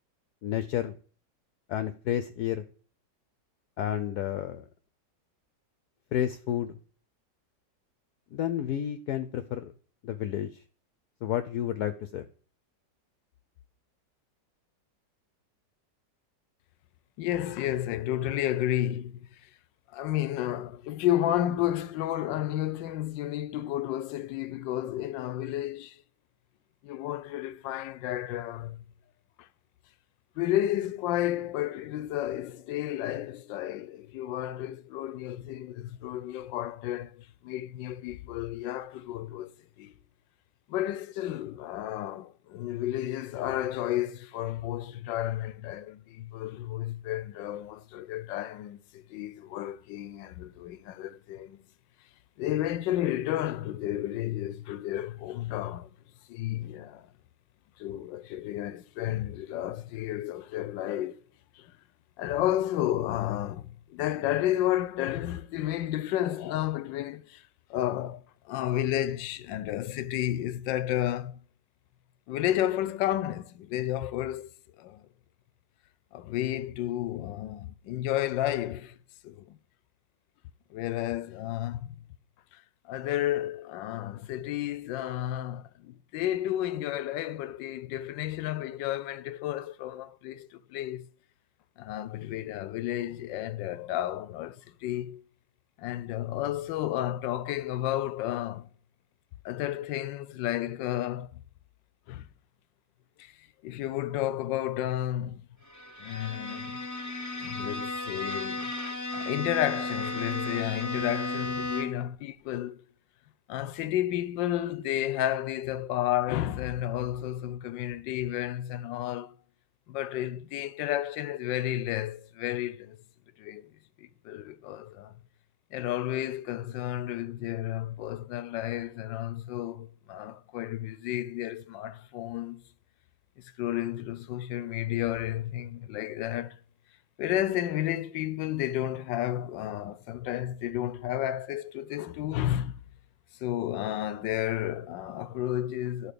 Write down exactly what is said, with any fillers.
nature and fresh air and uh, fresh food, then we can prefer the village. So, what you would like to say? Yes, yes, I totally agree. I mean, uh, if you want to explore uh, new things, you need to go to a city because in a village, you won't really find that. Uh, village is quiet, but it is a stale lifestyle. If you want to explore new things, explore new content, meet new people, you have to go to a city. But it's still, uh, villages are a choice for post-retirement. I mean, people who spend uh, most of their time in cities working and doing other things, they eventually return to their villages, to their hometown, to see, uh, to actually uh, spend the last years of their life. And also, uh, that that is what that is the main difference now between uh, a village and a city is that. Uh, Village offers calmness. Village offers uh, a way to uh, enjoy life. So, whereas uh, other uh, cities, uh, they do enjoy life, but the definition of enjoyment differs from a place to place, uh, between a village and a town or city. And uh, also uh, talking about uh, other things like, uh, if you would talk about, um, mm, let's say, uh, interactions, let's say uh, interactions between uh, people. Uh, city people, they have these uh, parks and also some community events and all, but it, the interaction is very less, very less between these people because uh, they're always concerned with their uh, personal lives and also uh, quite busy in their smartphones, scrolling through social media or anything like that. Whereas in village people, they don't have, uh, sometimes they don't have access to these tools. So uh, their uh, approach is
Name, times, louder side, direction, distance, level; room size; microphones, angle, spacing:
voice 1, 0.4-0.9 1.7-2.6 3.8-4.6 6.1-6.8 8.3-9.7 10.0-10.6 11.2-12.2, left 11 dB, 70° left, 1.1 m, -31 dB
voice 2, 17.2-19.5 19.9-26.0 26.8-28.9 29.4-29.5 30.4-39.9 40.7-51.6 52.4-55.9 56.3-57.1 57.8-61.2 61.6-61.7 62.2-67.4 67.7-71.4 72.3-74.5 74.8-75.0 76.1-79.0 79.2-79.6 80.7-82.0 82.5-91.1 91.8-95.2 95.8-98.7 99.4-101.4 102.1-102.3 103.2-105.5 106.0-106.8 107.4-108.7 109.1-112.8 113.5-119.3 119.9-123.0 123.4-123.7 124.0-125.2 125.7-132.6 133.4-136.6 137.2-142.8 143.4-146.1, left 13 dB, 90° left, 1.3 m, -32 dB
Bowed string instrument, 105.7-112.1, left 2 dB, 10° left, 1.4 m, -34 dB
11.5 x 4.8 x 6.7 m
omnidirectional pair, 1.9 m